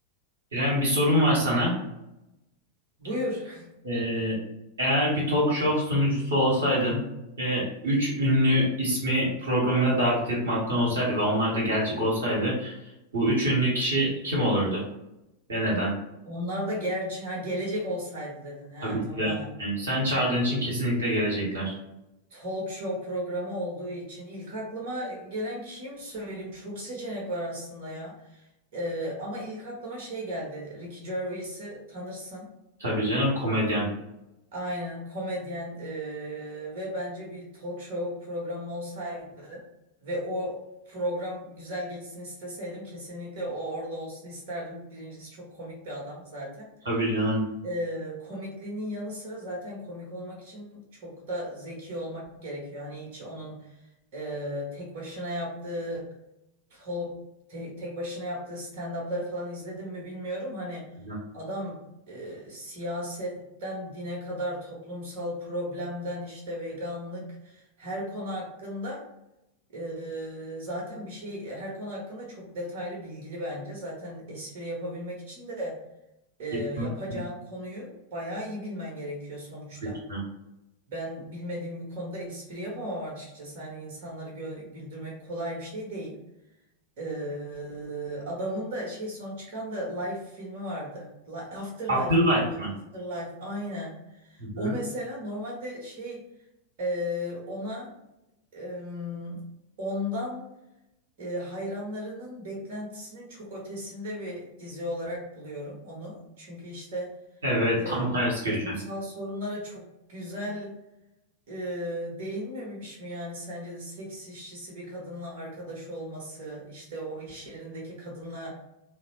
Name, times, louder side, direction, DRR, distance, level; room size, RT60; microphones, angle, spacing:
voice 1, 0.5-1.7 3.8-4.4 4.8-7.0 7.4-12.8 13.1-14.8 15.5-15.9 18.8-21.7 32.8-33.8 46.8-47.4 61.1-61.2 76.8-76.9 80.1-80.2 91.9-92.7 94.4-94.7 107.4-108.7, equal, 70° right, -5 dB, 1.1 m, -25 dB
voice 2, 3.0-3.7 16.2-19.5 22.3-32.5 34.5-39.6 40.0-40.6 40.9-46.7 47.6-53.7 54.1-56.1 56.7-57.1 57.5-60.9 61.3-69.0 69.7-75.8 76.4-80.0 80.9-86.2 87.0-92.6 92.9-96.2 96.8-97.9 98.5-99.4 99.8-100.5 101.2-107.1 107.8-110.7 111.5-118.5, equal, 50° right, -4 dB, 1.1 m, -35 dB
3.4 x 2.0 x 3.0 m, 0.91 s
figure-of-eight pair, 90°, 0 cm